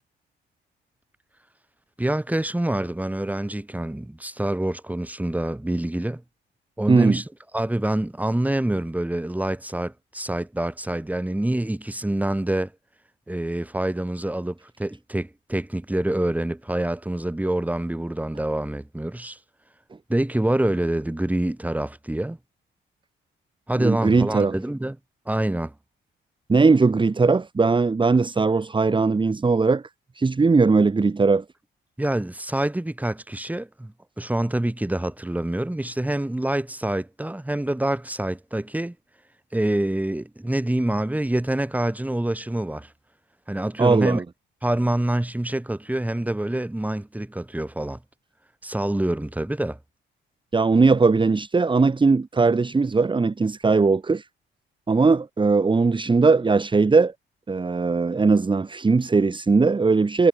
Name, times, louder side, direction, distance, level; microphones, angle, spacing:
voice 1, 2.0-6.2 6.8-7.2 7.5-12.7 13.3-19.4 20.1-22.4 23.7-25.0 25.3-25.7 32.0-38.9 39.5-42.9 43.5-44.2 44.6-48.0 48.6-49.8, right 1 dB, 10° right, 3.8 m, -26 dB
voice 2, 6.9-7.2 23.8-24.5 26.5-29.8 30.2-31.4 43.8-44.2 50.5-54.3 54.9-57.1 57.5-60.3, right 4 dB, 25° right, 1.8 m, -19 dB
cardioid pair, 90°, 20 cm